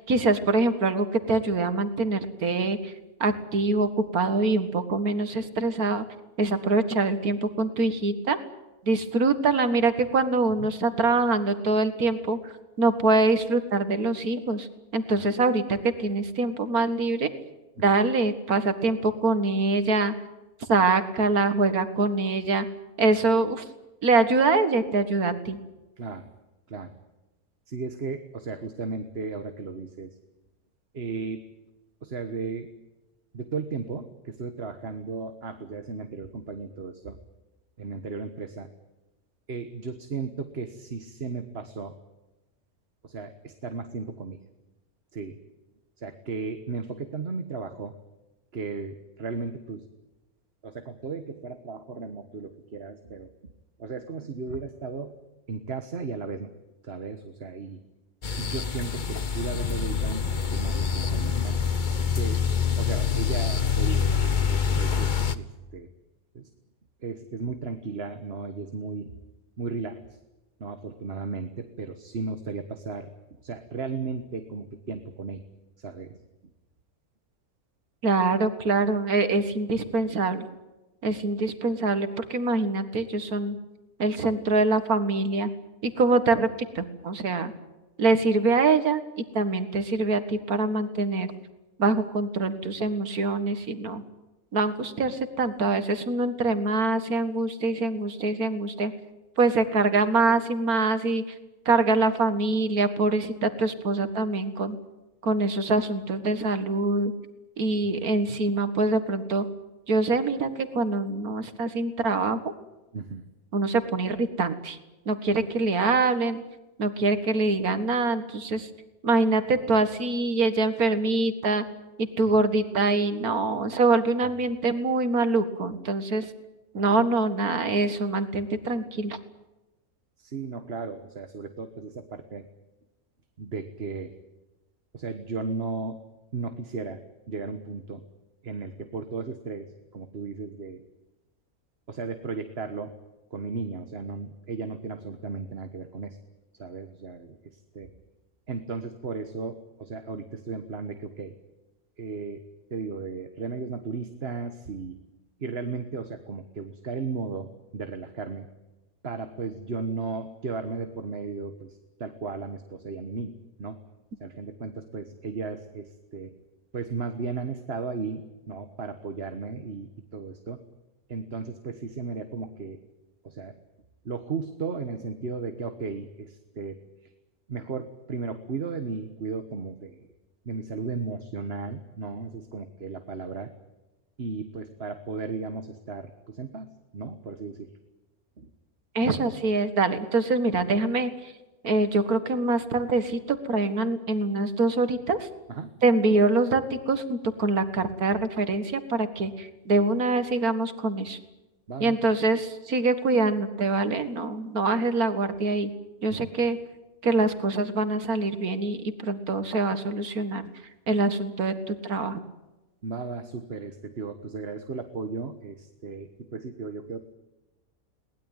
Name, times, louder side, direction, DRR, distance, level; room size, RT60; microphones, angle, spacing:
voice 1, 0.0-2.9 3.2-6.0 6.4-8.4 8.9-12.5 12.8-14.7 14.9-17.3 17.8-20.1 20.7-22.7 23.0-23.6 24.0-25.6 78.0-80.5 81.0-83.6 84.0-85.5 85.8-86.5 86.8-87.5 88.0-89.0 89.3-91.3 91.8-94.0 94.5-98.9 99.4-101.2 101.7-104.8 105.2-107.1 107.6-109.5 109.9-112.4 113.5-114.8 115.1-116.4 116.8-118.7 119.0-121.6 122.0-126.3 126.7-129.2 189.0-191.1 191.6-195.3 195.8-201.2 201.8-205.7 206.0-206.6 207.0-210.5 210.9-212.2, right 3 dB, 90° right, 11 dB, 2.2 m, -24 dB
voice 2, 26.0-26.3 26.7-27.0 27.7-30.2 30.9-31.5 32.0-32.8 33.3-37.2 37.8-38.7 39.5-41.9 43.0-44.4 45.1-45.4 46.0-48.0 48.5-49.9 50.6-53.5 53.8-55.2 55.5-56.5 56.8-57.8 58.4-61.6 62.1-62.4 62.8-65.9 66.3-66.5 67.0-69.1 69.6-70.2 70.6-73.1 73.4-75.4 75.8-76.1 112.9-113.2 126.7-126.9 130.2-132.5 133.4-134.1 134.9-136.0 136.3-137.0 137.3-138.0 138.4-140.8 141.9-143.0 143.3-146.2 146.5-147.9 148.5-151.3 152.0-152.4 152.7-155.0 155.4-158.5 159.0-163.8 164.2-166.3 166.7-170.6 171.1-172.8 173.2-173.5 174.0-176.8 177.5-180.1 180.4-183.5 184.2-187.7 188.4-188.5 195.5-195.8 201.7-202.0 206.1-206.3 212.8-217.1, right 4 dB, 45° right, 8 dB, 1.6 m, -35 dB
sound 1, 58.2-65.3, left 6 dB, 35° left, 1.1 m, -26 dB
22.5 x 19.5 x 9.0 m, 1.0 s
omnidirectional pair, 1.5 m